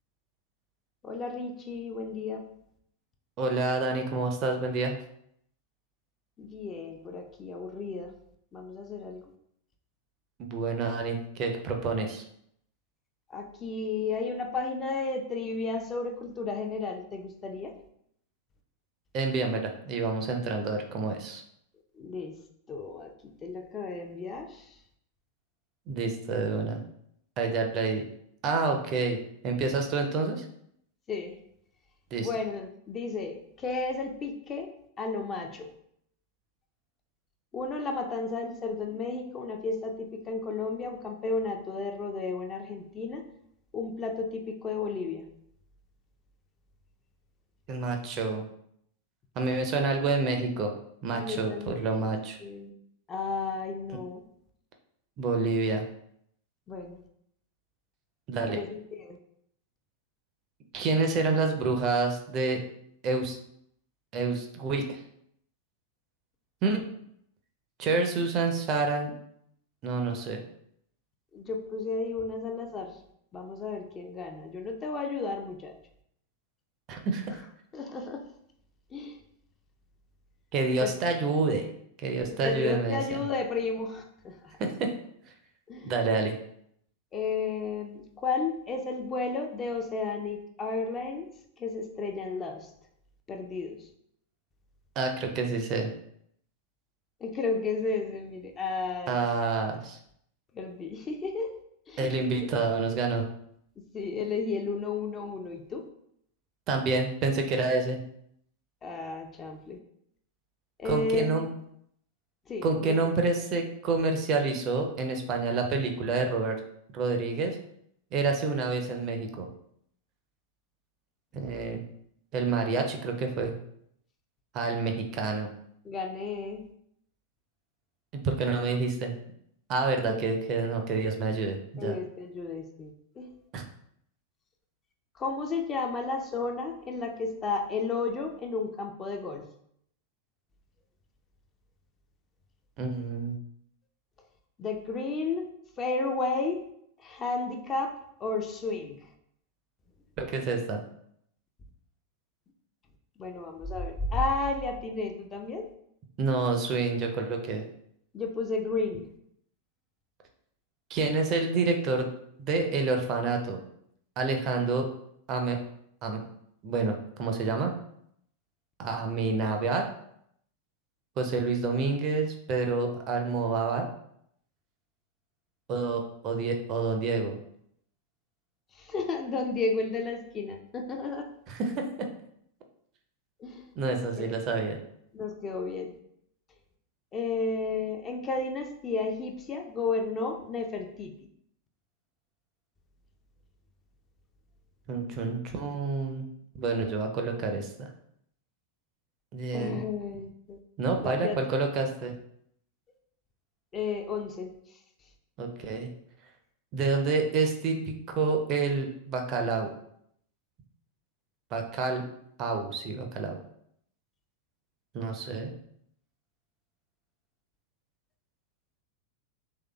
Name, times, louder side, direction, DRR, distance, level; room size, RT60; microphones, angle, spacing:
voice 1, 1.0-2.4 6.4-8.1 8.5-9.2 13.3-17.7 22.0-22.4 22.7-23.1 23.4-24.7 31.1-31.3 32.2-34.7 35.0-35.7 37.5-43.2 43.7-45.3 51.1-52.1 52.4-52.7 53.1-54.2 56.7-57.0 58.4-59.2 71.3-73.0 73.3-75.8 77.7-78.3 78.9-79.2 80.8-80.9 82.4-84.5 85.7-85.9 87.1-91.3 91.6-92.7 93.3-93.8 97.2-99.2 100.5-101.5 101.9-102.1 102.4-102.5 103.9-105.8 108.8-109.8 110.8-111.4 112.5-113.0 125.8-126.6 130.1-130.2 131.8-133.3 135.2-139.4 144.6-145.5 145.8-146.6 147.0-147.9 148.2-149.0 153.2-155.6 158.1-159.0 178.8-181.3 183.4-183.7 184.2-184.4 185.1-185.9 187.1-191.1 199.5-200.6 200.9-201.4 203.7-204.5, left 4 dB, 25° left, 3 dB, 0.4 m, -33 dB
voice 2, 3.4-5.0 10.4-12.2 19.1-21.4 25.9-26.8 27.4-28.0 28.4-29.2 29.4-30.5 32.1-32.3 47.7-48.5 49.4-50.7 51.0-52.4 55.2-55.8 58.3-58.6 60.7-62.6 63.0-63.4 64.1-65.0 66.6-66.9 67.8-69.1 69.8-70.4 76.9-77.4 80.5-81.7 82.0-83.2 84.6-84.9 85.8-86.4 95.0-95.9 99.1-100.0 102.0-103.3 106.7-108.0 110.8-111.5 112.6-116.6 116.9-117.6 118.1-119.5 121.3-121.8 122.3-123.6 124.5-125.5 128.1-129.1 129.7-132.0 133.5-133.6 142.8-143.3 150.2-150.8 156.2-157.6 160.9-162.1 162.4-163.6 164.2-164.9 165.3-165.6 166.0-166.2 166.6-167.7 168.8-169.9 171.2-173.8 175.7-177.4 181.5-182.1 183.8-184.8 194.9-196.3 196.6-197.9 199.3-199.8 200.8-202.1 205.4-205.9 206.7-209.7 211.5-212.0 212.4-213.4 214.9-215.5, right 4 dB, 35° right, 4 dB, 0.5 m, -28 dB
3.6 x 3.1 x 2.2 m, 0.71 s
figure-of-eight pair, 90°, 0 cm